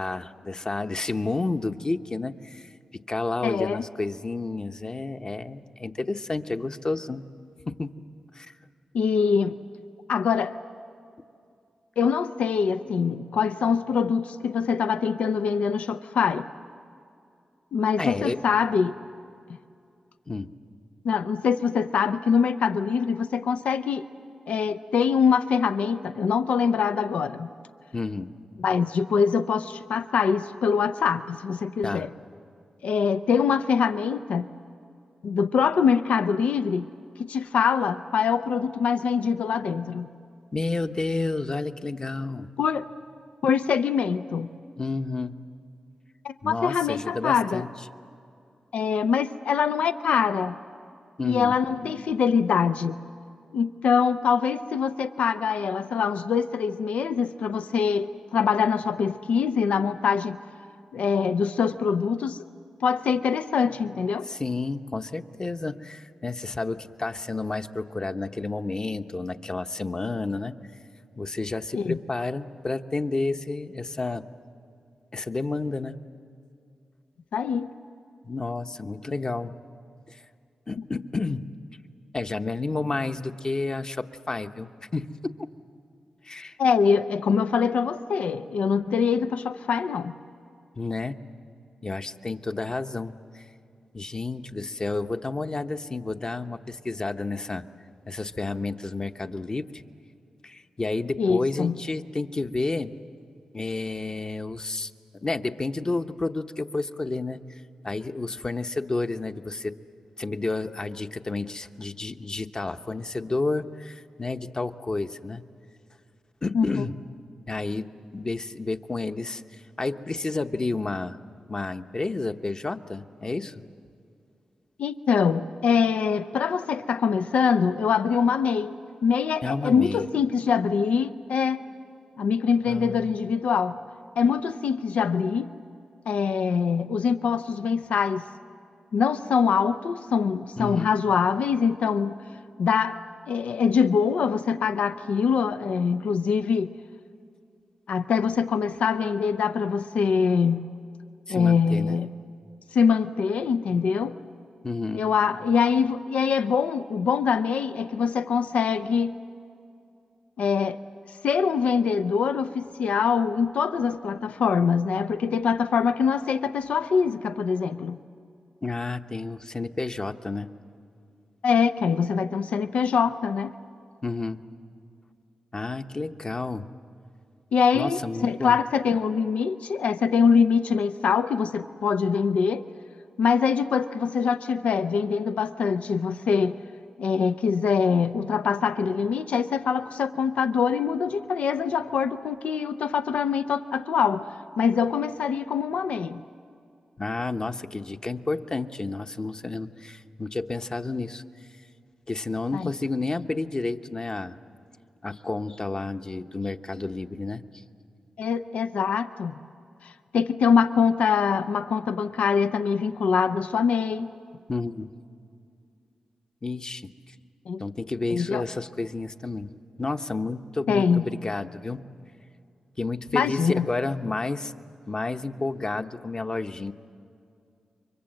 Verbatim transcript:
dessa, desse mundo geek, né? Ficar lá olhando as É. coisinhas, é, é, é interessante, é gostoso. E agora, eu não sei, assim, quais são os produtos que você estava tentando vender no Shopify, mas É, você eu- sabe, hum, não, não sei se você sabe que no Mercado Livre você consegue, é, tem uma ferramenta, eu não estou lembrada agora, uhum, mas depois eu posso te passar isso pelo WhatsApp, se você quiser. tá. É, tem uma ferramenta do próprio Mercado Livre que te fala qual é o produto mais vendido lá dentro, Meu Deus, olha que legal. por, por segmento. Uhum. É uma Nossa, ferramenta ajuda paga, bastante. é, mas ela não é cara e ela Uhum. não tem fidelidade. Então, talvez se você paga ela, sei lá, uns dois, três meses para você trabalhar na sua pesquisa e na montagem, é, dos seus produtos, pode ser interessante, entendeu? Sim, com certeza. Né? Você sabe o que está sendo mais procurado naquele momento, ou naquela semana, né? Você já se Sim. prepara para atender esse, essa, essa demanda, né? Isso aí. Nossa, muito legal. É, já me animou mais do que a Shopify, viu? É, eu- é como eu falei para você, eu não teria ido para Shopify, não. Né? Eu acho que tem toda a razão. Gente do céu, eu vou dar uma olhada assim, vou dar uma pesquisada nessa, nessas ferramentas do Mercado Livre. E aí depois Isso. a gente tem que ver é, os. Né, depende do, do produto que eu for escolher, né? Aí os fornecedores, né? De você. Você me deu a, a dica também de, de, de digitar lá, fornecedor, né? De tal coisa, né? Uhum. Aí ver, ver com eles. Aí precisa abrir uma, uma empresa, P J? É isso? Então, é, para você que está começando, eu abri uma M E I. M E I é, É uma é muito M E I. simples de abrir, é a microempreendedora individual. É muito simples de abrir, é, os impostos mensais não são altos, são, são Uhum. razoáveis, então dá, é, é de boa você pagar aquilo, é, inclusive até você começar a vender dá para você Se manter, né? se manter, entendeu? Uhum. Eu, a- e, aí, e aí é bom, o bom da M E I é que você consegue é, ser um vendedor oficial em todas as plataformas, né? Porque tem plataforma que não aceita pessoa física, por exemplo. Ah, tem o C N P J, né? É, que aí você vai ter um C N P J, né? Uhum. Ah, que legal. E aí, Nossa, cê- muito claro bom. que você tem um limite, é, você tem um limite mensal que você pode vender, mas aí depois que você já estiver vendendo bastante, você é, quiser ultrapassar aquele limite, aí você fala com o seu contador e muda de empresa de acordo com que o teu faturamento atual. Mas eu começaria como uma M E I. Ah, nossa, que dica importante. Nossa, eu não, sei, eu não, não tinha pensado nisso. Porque senão eu não Aí. consigo nem abrir direito, né, a, a conta lá de, do Mercado Livre, né? É, exato. Tem que ter uma conta, uma conta bancária também vinculada à sua M E I. Uhum. Ixi. Então tem que ver isso, Entendeu? essas coisinhas também. Nossa, muito, Tem. muito obrigado, viu? Fiquei muito feliz e Imagina. agora mais, mais empolgado com minha lojinha.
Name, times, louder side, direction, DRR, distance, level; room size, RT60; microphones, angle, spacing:
voice 1, 0.0-2.7 3.1-7.2 7.7-7.9 8.3-8.5 18.0-18.4 20.3-20.5 27.9-28.3 31.8-32.1 40.5-42.5 44.8-45.3 46.4-47.7 51.2-51.5 64.3-70.5 71.2-74.2 75.1-76.0 78.2-79.5 80.1-80.2 80.7-81.5 82.1-85.5 86.2-86.6 90.8-91.2 91.8-93.4 93.9-97.6 98.1-99.8 100.4-102.9 103.5-104.9 105.2-107.4 107.8-109.7 110.2-115.4 116.4-117.0 117.5-119.4 119.8-121.2 121.5-123.6 129.4-130.1 132.7-133.1 140.6-140.9 151.3-152.0 154.6-155.0 168.6-170.5 174.0-174.4 175.5-176.7 177.7-178.6 197.0-201.2 202.1-204.4 205.0-207.6 214.5-214.9 216.4-216.9 217.6-219.5 219.8-221.8 222.8-224.5 224.9-226.7, left 3 dB, 35° left, 7 dB, 0.9 m, -30 dB
voice 2, 3.4-3.8 8.9-9.6 10.1-10.6 12.0-16.5 17.7-18.9 21.0-24.0 24.5-27.5 28.6-32.1 32.8-34.5 35.2-36.9 37.3-40.1 42.6-42.8 43.4-44.5 46.2-47.6 48.7-50.6 51.2-52.9 53.5-60.4 60.9-62.4 62.8-64.3 71.7-72.0 77.3-77.7 86.6-90.2 101.2-101.8 116.5-116.8 124.8-128.7 129.0-131.6 132.2-133.8 134.2-135.5 136.1-138.2 138.9-142.2 142.6-143.0 143.3-146.7 147.9-150.7 151.3-152.1 152.7-154.1 154.9-159.1 160.4-160.8 161.2-168.0 171.4-173.5 177.5-182.6 183.2-186.6 187.0-194.3 194.6-196.2 202.5-202.7 208.2-209.3 209.8-214.1 217.5-217.6 218.1-218.4 220.7-221.0 223.1-223.7, left 6 dB, 90° left, 11 dB, 0.5 m, -24 dB
29.5 x 24.0 x 7.8 m, 2.4 s
cardioid pair, 65°, 2 cm